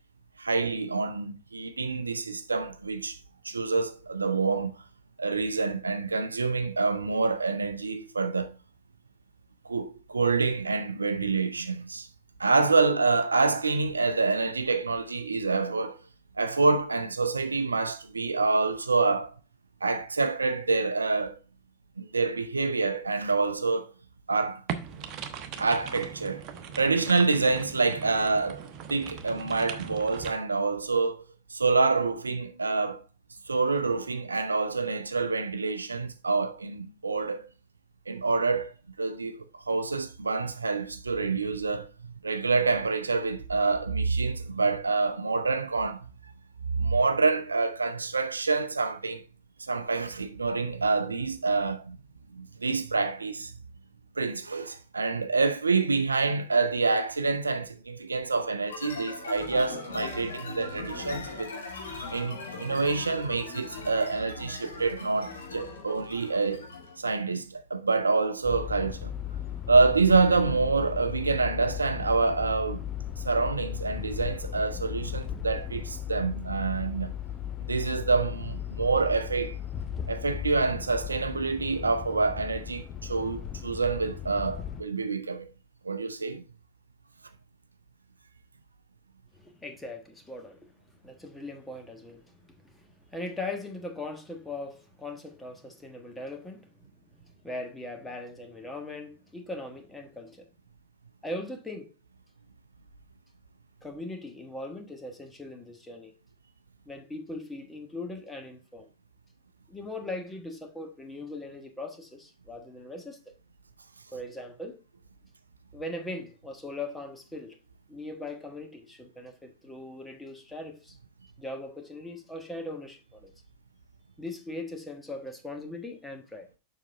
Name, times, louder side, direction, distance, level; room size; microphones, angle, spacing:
voice 1, 0.4-3.2 3.4-4.8 5.2-8.5 9.6-12.1 12.4-16.0 16.4-19.3 19.8-21.3 22.0-23.9 24.3-24.8 25.6-26.4 26.8-31.2 31.5-33.0 33.5-37.5 38.1-46.0 46.7-49.2 49.6-52.0 52.3-53.5 54.2-61.5 62.1-66.6 67.0-69.1 69.7-72.8 73.2-77.1 77.7-79.6 80.1-85.5 85.8-86.4, right 3 dB, 80° right, 0.6 m, -27 dB
sound 1, 24.7-30.3, right 7 dB, 35° right, 0.9 m, -40 dB
sound 2, 58.7-67.0, left 3 dB, 70° left, 2.4 m, -40 dB
sound 3, 68.4-84.8, left 10 dB, 25° left, 0.7 m, -37 dB
voice 2, 89.3-90.7 91.0-96.9 97.2-100.5 101.2-101.9 103.8-106.1 106.8-108.9 109.7-113.2 114.1-114.8 115.7-117.6 117.9-121.0 121.4-123.3 124.2-126.5, left 2 dB, 5° left, 1.4 m, -40 dB
7.3 x 5.7 x 3.4 m
figure-of-eight pair, 90°, 0 cm